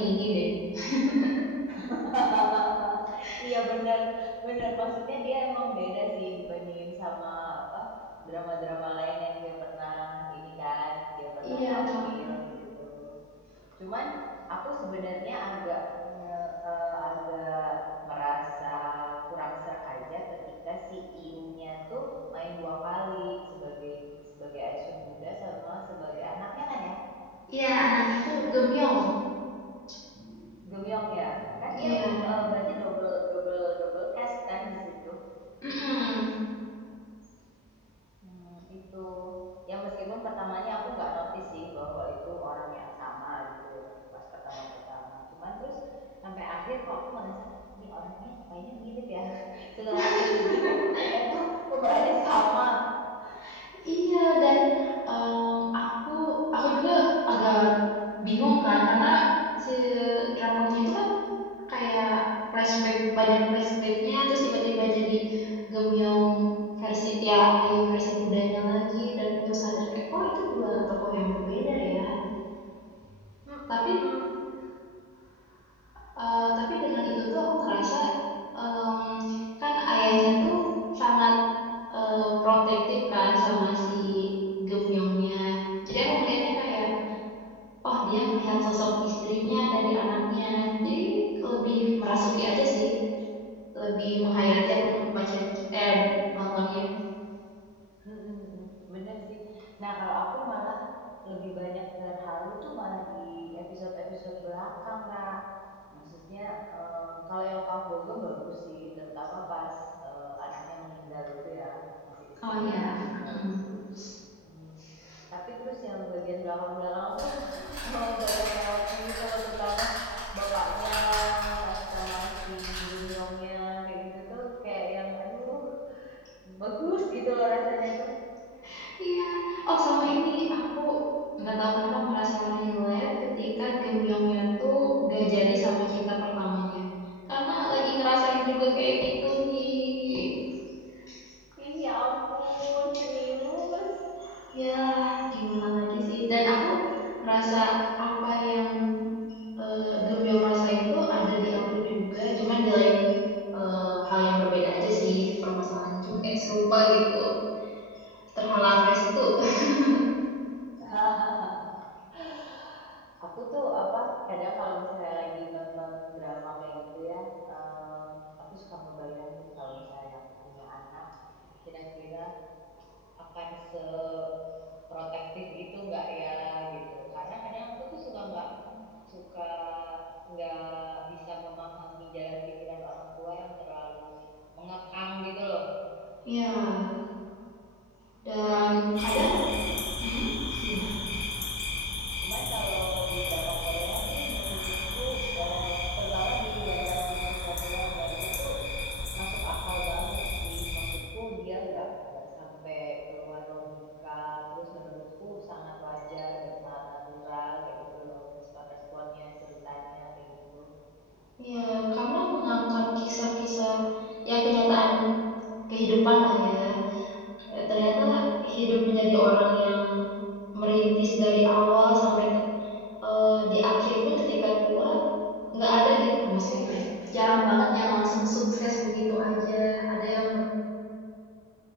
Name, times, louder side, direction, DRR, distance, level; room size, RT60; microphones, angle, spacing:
voice 1, 0.0-1.5 1.8-1.9 3.2-3.4 11.4-12.2 27.5-29.1 29.9-30.0 31.8-32.1 35.6-36.3 44.5-44.6 49.9-51.1 53.4-57.8 58.2-59.3 59.6-61.1 61.7-62.3 62.5-66.5 66.8-72.2 73.7-74.0 76.2-78.1 78.5-80.6 80.9-81.4 81.9-84.3 84.6-87.2 87.8-93.0 93.7-96.9 112.4-113.6 113.9-114.1 114.8-115.2 128.6-131.0 131.4-136.8 137.3-140.3 141.1-141.2 144.5-157.3 158.0-160.1 186.3-186.9 188.2-189.4 190.0-190.9 211.4-215.1 215.7-217.2 217.4-220.0 220.5-222.3 222.6-225.0 225.5-230.4, equal, 15° left, -8 dB, 0.8 m, -26 dB
voice 2, 1.7-7.9 8.2-13.2 13.8-14.2 14.5-20.4 20.6-24.1 24.4-27.0 30.1-35.2 38.2-39.4 39.7-45.8 46.2-47.5 47.8-52.9 53.2-53.4 73.5-74.3 74.6-74.7 86.8-87.2 98.0-100.8 101.2-105.4 105.9-109.8 110.0-112.1 112.5-114.0 114.4-114.7 115.3-120.0 120.3-126.2 126.4-128.2 141.6-144.0 158.5-159.3 160.8-161.7 162.1-168.2 168.5-171.1 171.7-172.4 173.2-174.3 174.9-184.1 184.6-185.7 189.1-189.4 192.2-198.6 199.1-210.7 213.1-213.3 214.1-214.2 218.0-218.3, equal, 25° right, -6 dB, 0.3 m, -34 dB
sound 1, 117.1-123.4 123.9-124.0 124.3-124.4, equal, 70° right, 1.4 m, -36 dB
sound 2, 188.9-201.0, left 3 dB, 50° left, 0.5 m, -33 dB
3.8 x 2.4 x 2.7 m, 2.2 s
head